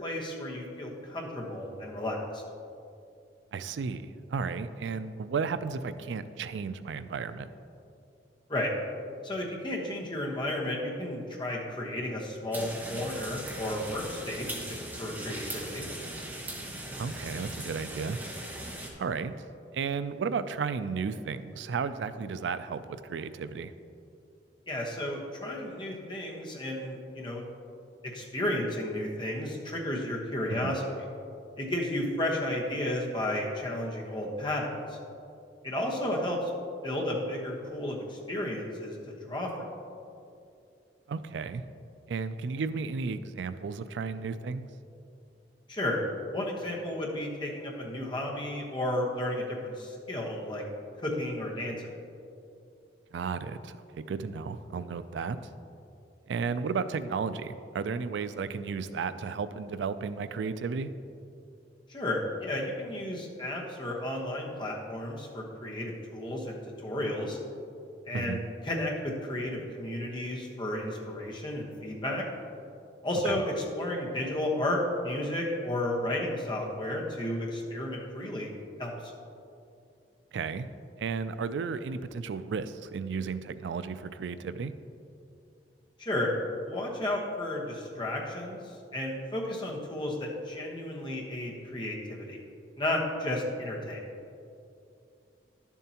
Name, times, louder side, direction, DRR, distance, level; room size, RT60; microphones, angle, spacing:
voice 1, 0.0-2.4 8.5-8.7 9.2-15.8 24.7-27.4 28.1-31.1 31.6-35.0 35.6-36.5 36.8-39.7 45.7-46.0 46.3-50.6 51.0-51.9 61.9-67.4 68.1-72.2 73.0-78.5 78.8-79.1 86.0-86.3 86.7-92.4 92.8-94.0, left 1 dB, 25° left, -2 dB, 1.1 m, -33 dB
voice 2, 3.5-7.5 17.0-18.2 19.0-19.3 19.7-23.7 30.5-30.7 41.1-41.6 42.1-44.7 53.1-55.5 56.3-60.9 68.1-68.4 73.3-73.4 80.3-80.7 81.0-84.7, right 5 dB, 85° right, 13 dB, 0.4 m, -33 dB
sound 1, 12.5-18.9, right 1 dB, 10° right, 1.0 m, -39 dB
11.5 x 7.2 x 2.9 m, 2.6 s
head